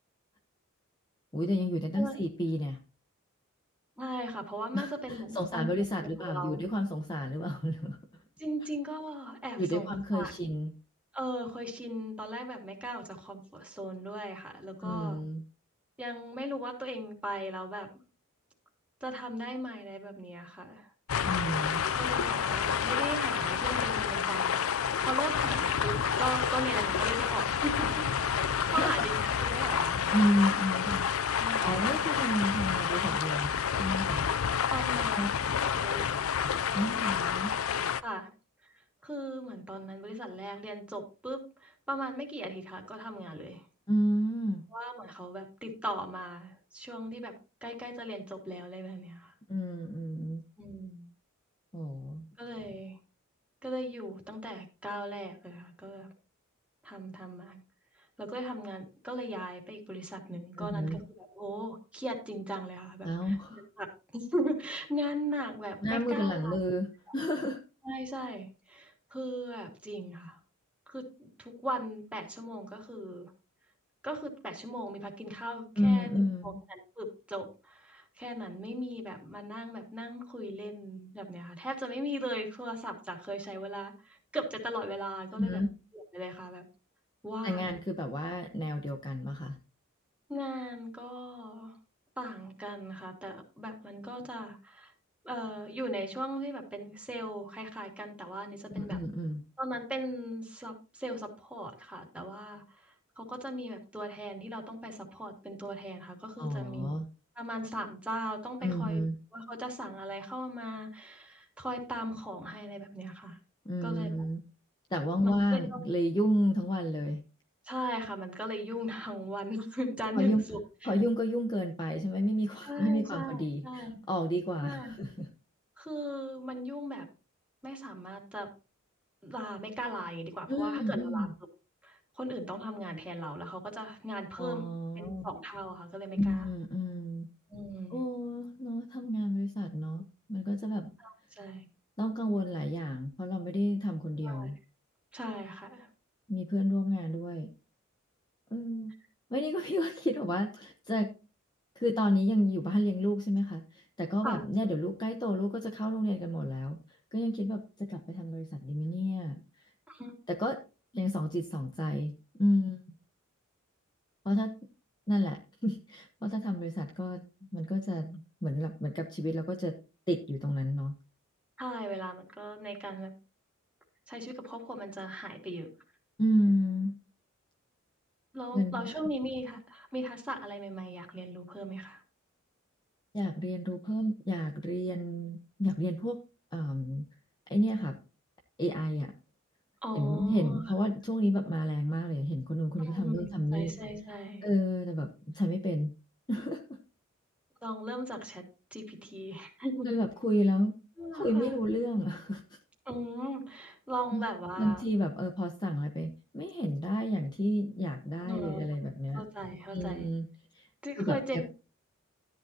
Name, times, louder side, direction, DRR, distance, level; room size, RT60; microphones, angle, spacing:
voice 1, 1.3-2.8 4.7-8.0 9.6-10.7 14.8-15.4 21.2-21.8 28.7-29.1 30.1-31.1 31.6-33.5 33.8-34.3 35.2-35.3 36.7-37.5 43.9-44.6 49.5-50.4 51.7-52.3 60.6-61.0 63.0-63.7 65.8-67.6 75.8-76.6 85.3-85.7 87.4-89.6 98.7-99.4 106.4-107.0 108.6-109.2 113.6-114.4 114.9-117.2 120.1-120.4 120.8-125.3 130.5-131.3 134.4-135.3 136.1-137.3 137.9-140.0 140.3-140.9 142.0-144.6 146.3-147.5 148.5-148.9 149.3-151.1 151.8-156.8 157.1-159.7 160.3-160.6 160.9-162.8 164.2-164.5 165.1-167.2 167.5-169.7 170.1-170.9 176.2-177.0 178.5-179.0 183.1-186.2 186.5-187.0 187.5-188.0 188.6-189.1 189.9-193.7 194.4-195.1 195.3-195.9 196.3-196.8 199.9-200.7 201.1-202.6 204.1-204.2 204.6-209.2 209.7-210.3 210.5-210.7 210.9-211.4, equal, 20° left, 4 dB, 1.0 m, -31 dB
voice 2, 4.0-5.7 6.0-6.6 8.4-10.3 11.1-15.2 16.0-17.9 19.0-20.9 21.9-28.1 28.7-30.1 31.4-32.1 34.7-36.4 38.0-38.3 39.0-43.6 44.7-47.3 47.6-49.3 50.6-51.1 52.4-53.0 53.6-56.1 56.8-57.6 58.2-63.4 63.8-66.6 67.8-70.4 70.9-73.3 74.0-85.6 85.9-86.6 87.2-87.7 90.3-91.8 92.2-94.9 95.2-99.0 99.6-106.9 107.4-109.0 109.3-113.4 113.8-114.1 115.2-115.8 117.6-120.9 122.6-124.0 124.6-125.1 125.8-127.1 127.6-128.5 129.2-131.3 131.8-134.6 135.0-136.5 137.5-138.0 141.0-141.7 144.2-144.5 145.1-145.9 154.2-154.4 159.9-160.1 171.6-173.1 174.1-175.7 178.3-182.0 189.8-190.6 192.8-194.5 197.6-198.4 198.7-200.0 201.0-201.7 202.8-204.8 208.3-208.7 209.1-210.0 210.8-211.4, equal, 5° right, 1 dB, 3.0 m, -38 dB
River winter heard above from foot-bridge, 21.1-38.0, left 8 dB, 75° left, 0.5 m, -29 dB
13.5 x 10.5 x 2.9 m, 0.32 s
head